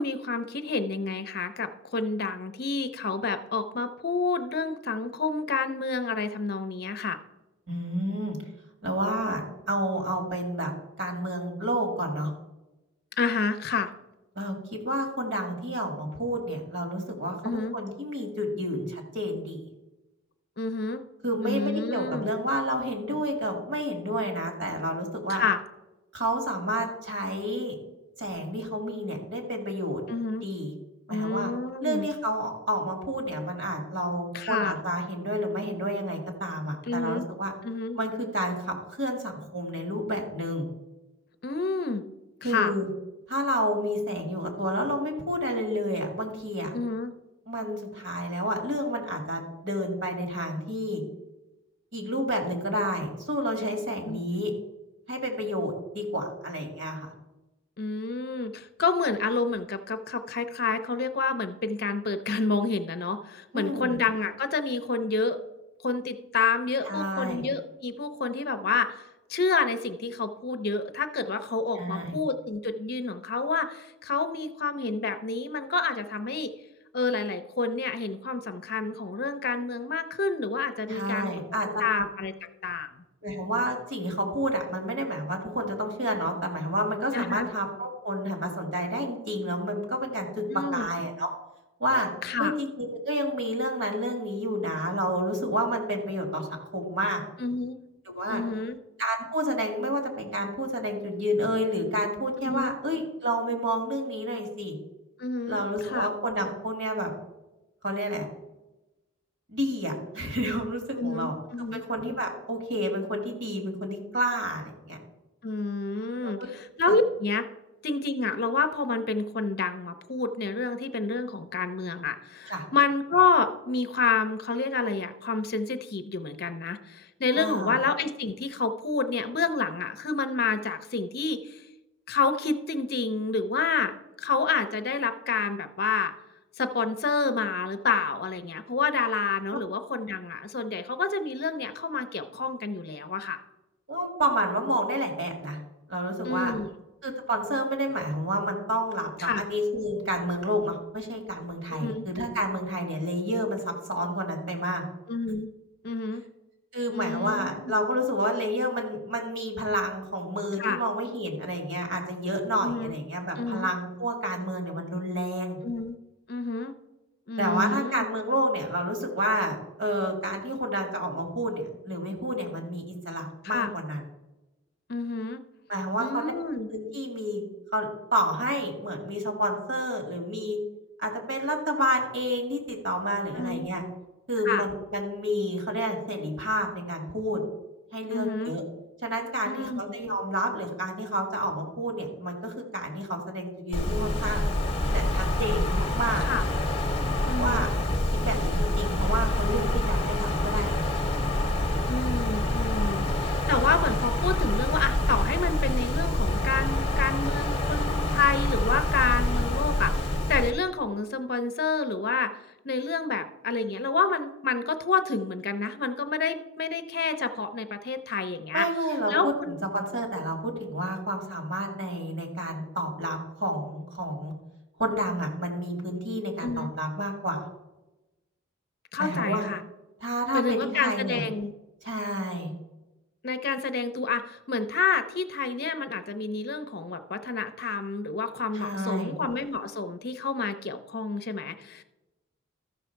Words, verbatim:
มีความคิดเห็นยังไงคะกับคนดังที่เขาแบบออกมาพูดเรื่องสังคมการเมืองอะไรทำนองนี้อะค่ะอืมเราว่าเอาเอาเป็นแบบการเมืองโลกก่อนเนาะอะฮะค่ะเราคิดว่าคนดังที่ออกมาพูดเนี่ยเรารู้สึกว่าเขาอือฮึเป็นคนที่มีจุดยืนชัดเจนดีอือฮึคืออืไม่ไม่ได้เกี่ยวกับเรื่องมว่าเราเห็นด้วยกับไม่เห็นด้วยนะแต่เรารู้สึกว่าค่ะเขาสามารถใช้แสงที่เขามีเนี่ยได้เป็นประโยชน์อือฮึดีหอืมายความว่าเรื่องที่มเขาอออกมาพูดเนี่ยมันอาจเราคนค่ะอาจจะเห็นด้วยหรือไม่เห็นด้วยยังไงก็ตามอะแต่อือฮึเรารู้สึกว่าอือฮึมันคือการขับเคลื่อนสังคมในรูปแบบหนึ่ง อืมคือค่ะถ้าเรามีแสงอยู่กับตัวแล้วเราไม่พูดอะไรเลยอะบางทีอะอือฮึมันสุดท้ายแล้วอะเรื่องมันอาจจะเดินไปในทางที่อีกรูปแบบหนึ่งก็ได้สู้เราใช้แสงอืนี้ม ให้เป็นประโยชน์ดีกว่าอะไรอย่างเงี้ยค่ะอืมก็เหมือนอารมณ์เหมือนกับกับขับคล้ายๆเขาเรียกว่าเหมือนเป็นการเปิดการมองเห็นอะเนาะเหอืมือนคนดังมอะก็จะมีคนเยอะคนติดตามเยอะใช่ผู้คนเยอะมีผู้คนที่แบบว่าเชื่อในสิ่งที่เขาพูดเยอะถ้าเกิดว่าเขาออกใช่มาพูดถึงจุดยืนของเขาว่าเขามีความเห็นแบบนี้มันก็อาจจะทำให้เออหลายๆคนเนี่ยเห็นความสำคัญของเรื่องการเมืองมากขึ้นหรือว่าอาจจะมีใช่การแบบอาจจะติดตามอะไรต่างๆหมายความว่าสิ่งที่เขาพูดอะมันไม่ได้หมายความว่าทุกคนจะต้องเชื่อเนาะแต่หมายความว่ามันก็สาอะฮะมารถทำให้คนหันมาสนใจได้จริงๆแล้วมันก็เป็นการจุดอืประกายมอะเนาะว่าเฮ้ยจค่ะริงๆมันก็ยังมีเรื่องนั้นเรื่องนี้อยู่นะเรารู้สึกว่ามันเป็นประโยชน์ต่อสังคมมากอือฮึหรือว่าอือฮึการพูดแสดงไม่ว่าจะเป็นการพูดแสดงจุดยืนเอยหรือการพูดอือฮึแค่ว่าเฮ้ยลองไปมองเรื่องนี้หน่อยสิอือฮึเรารู้สึกค่ะ ว่าคนดังพวกเนี้ยแบบเขาเรียกอะไร ดีอะในความรู้สึกอือฮึของเราอะอือฮึคือเป็นคนที่แบบโอเคเป็นคนที่ดีเป็นคนที่กล้าอะไรอย่างเงี้ยอืมเราก็เลยรู้แล้วสึกอย่างเงี้ยจริงๆอะเราว่าพอมันเป็นคนดังมาพูดในเรื่องที่เป็นเรื่องของการเมืองอะค่ะมันก็มีความเขาเรียกอะไรอะความเซนซิทิฟอยู่เหมือนกันนะในเรื่องของว่าอาแล้วไอ้สิ่งที่เขาพูดเนี่ยเบื้องหลังอะคือมันมาจากสิ่งที่เขาคิดจริงๆหรือว่าเขาอาจจะได้รับการแบบว่าสปอนเซอร์มาหรือเปล่าอะไรเงี้ยเพราะว่าดาราเนาะก็หรือว่าคนดังอะส่วนใหญ่เขาก็จะมีเรื่องเนี้ยเข้ามาเกี่ยวข้องกันอยู่แล้วอะค่ะก็ประมาณว่ามองได้หลายแบบนะเรารู้สึกอืว่ามคือสปอนเซอร์ไม่ได้หมายความว่ามันต้องรับเนาะอันนี้ค่ะคือการเมืองโลกเนาะไม่ใช่การเมืองไทยอือฮึคือถ้าการเมืองไทยเนี่ย layer มันซับซ้อนกว่านั้นไปมาก อือฮึอือฮึคืออืหมายความว่ามเราก็รู้สึกว่า layer มันมันมีพลังของมือที่ค่ะมองไม่เห็นอะไรอย่างเงี้ยอาจจะเยอะหน่ออือฮึยอะไรอย่างเงี้ยแบบอือฮึพลังขั้วการเมืองเนี่ยมันรุนแรงอือฮึอือฮึอืแต่ว่าถ้าการเมืมองโลกเนี่ยเรารู้สึกว่าเอ่อการที่คนดังจะออกมาพูดเนี่ยหรือไม่พูดเนี่ยมันมีอิสระมากกว่าค่ะนั้นอือฮึหมายความอืว่าเขาได้มพื้นที่มีเขาต่อให้เหมือนมีสปอนเซอร์หรือมีอาจจะเป็นรัฐบาลเองที่ติดต่อมาหรืออือฮึอะไรอย่างเงี้ยคือค่ะมันมันมีเขาเรียกอะไรเสรีภาพในการพูดให้เลือือฮึอกเยอะ ฉะนั้นการอืที่เขาจะยมอมรับหรือการที่เขาจะออกมาพูดเนี่ยมันก็คือการที่เขาแสดงจุดยืนที่ค่อนข้างจะชัดเจนมากค่ะอือฮึๆว่าเขาคิดแบบนี้จริงๆเพราะว่าเขาเลือกที่จะไม่ทำก็ได้อืมอืมแต่ว่าเหมือนพอพูดถึงเรื่องว่าอะต่อให้มันเป็นในเรื่องของการการเมืองคนไทยหรือว่าการเมืองโลกอะแต่ในเรื่องของสปอนเซอร์หรือว่าในเรื่องแบบอะไรอย่างเงี้ยเราว่ามันมันก็ทั่วถึงเหมือนกันนะมันก็ไม่ได้ไม่ได้แค่เฉพาะในประเทศไทยอย่างเงี้ยไม่ๆเราแล้วคุณพูดถึงสปอนเซอร์แต่เราพูดถึงว่าความสามารถในในการตอบรับของของคนดังอะมันมีพื้นที่ในกาอือฮึรตอบรับมากกว่าหเข้าใจมายความว่าค่ะถ้าถ้าเป็นหมายถึงว่าที่ไทยเนี่ยการแสดง ใช่ในการแสดงตัวอะเหมือนถ้าที่ไทยเนี่ยมันอาจจะมีในเรื่องของแบบวัฒนธรรมหรือว่าความใชเหมาะสมความ่ไม่เหมาะสมที่เข้ามาเกี่ยวข้องใช่ไหม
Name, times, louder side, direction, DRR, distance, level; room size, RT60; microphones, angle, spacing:
voice 1, 0.0-7.2 13.2-13.9 17.4-17.8 20.6-21.0 21.4-22.3 25.3-25.6 30.1-30.4 31.1-32.1 34.3-34.8 36.9-37.3 37.6-38.0 41.4-42.0 42.4-42.7 46.7-47.1 54.0-54.2 57.8-65.4 65.8-76.5 76.9-82.3 82.6-83.0 87.1-87.5 90.5-90.9 92.2-92.5 97.4-97.8 98.3-98.8 102.4-102.8 105.2-106.1 110.9-111.8 115.4-117.4 117.8-131.6 132.1-136.1 136.6-143.4 146.2-146.7 149.2-149.4 151.7-152.0 155.1-155.5 155.8-156.2 156.9-157.7 160.6-160.8 162.6-162.9 163.4-163.7 165.6-166.0 166.3-166.7 167.3-168.1 173.4-173.7 174.9-175.4 176.0-176.7 183.3-183.7 184.4-184.6 188.1-188.5 189.5-189.8 196.2-196.4 197.2-197.7 201.9-218.7 219.1-219.5 226.4-226.7 228.9-229.6 230.3-231.5 233.2-241.8, left 4 dB, 50° left, 9 dB, 0.6 m, -28 dB
voice 2, 7.7-8.4 8.8-10.7 11.0-12.3 14.4-19.7 21.2-25.4 26.1-27.7 28.2-30.0 30.4-30.7 31.1-31.5 31.8-37.5 38.0-40.7 42.4-42.9 43.3-46.7 47.5-51.0 51.9-54.5 55.1-57.1 63.5-63.9 66.8-67.4 71.8-72.2 80.9-82.0 83.2-90.5 90.7-91.3 91.8-92.1 92.4-97.2 98.1-98.4 99.0-104.8 105.5-107.1 107.8-108.3 109.5-111.4 111.7-115.0 116.2-116.5 122.5-122.6 127.4-127.7 143.9-145.6 145.9-146.5 147.0-154.8 156.7-165.6 167.4-174.0 175.7-176.3 176.7-177.4 177.7-180.6 181.0-183.8 184.3-187.4 187.9-188.6 189.0-194.4 194.9-196.2 197.4-197.7 198.1-200.8 202.8-203.0 218.5-224.3 224.8-227.5 229.0-229.5 230.0-231.2 231.8-232.5 238.5-239.1, equal, 60° right, 3 dB, 2.1 m, -30 dB
Wind, 193.7-210.5, left 1 dB, 30° left, 0.9 m, -26 dB
13.5 x 6.1 x 4.5 m, 0.99 s
head